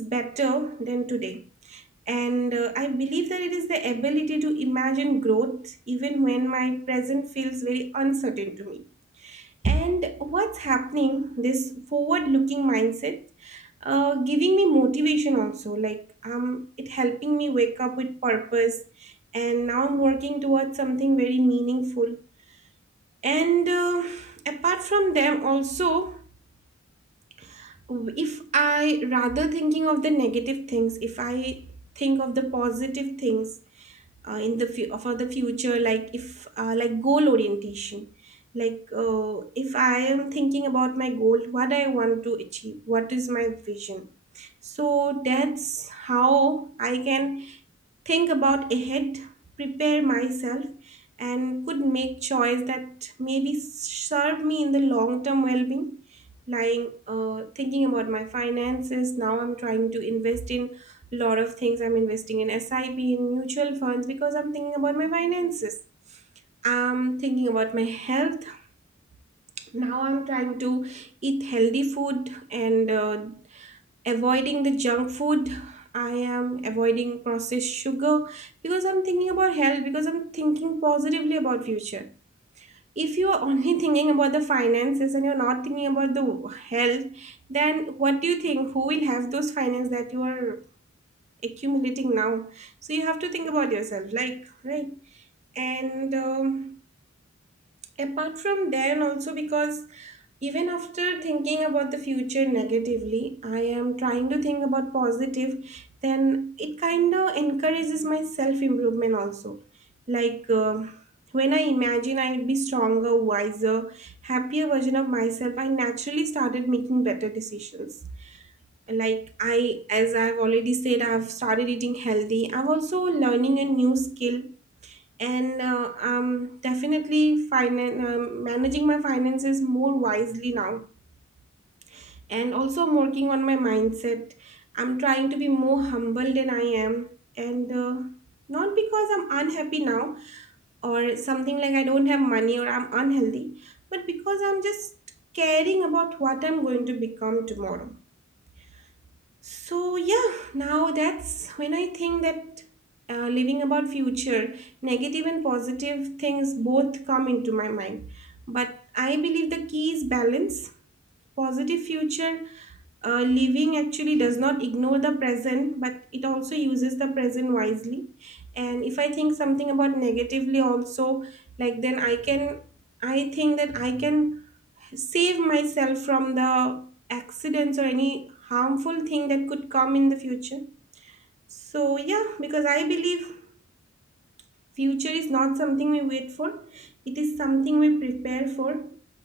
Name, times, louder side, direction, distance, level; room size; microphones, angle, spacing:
voice 1, 0.0-8.8 9.2-22.2 23.2-26.2 27.5-31.7 32.0-33.5 33.8-33.9 34.2-38.1 38.5-44.1 44.4-47.6 48.1-49.3 49.6-56.0 56.5-65.8 66.6-68.6 69.6-73.8 74.0-82.1 83.0-90.6 91.4-95.0 95.6-96.8 98.0-109.6 110.1-110.9 111.3-117.9 118.2-118.4 118.9-124.5 124.8-130.9 131.9-138.1 138.5-140.5 140.8-144.9 145.3-148.0 149.5-152.6 153.1-160.7 161.4-162.7 163.0-172.6 173.0-174.4 174.9-180.7 181.7-183.5 184.8-189.0, right 3 dB, 35° right, 0.7 m, -25 dB
7.5 x 2.9 x 5.3 m
head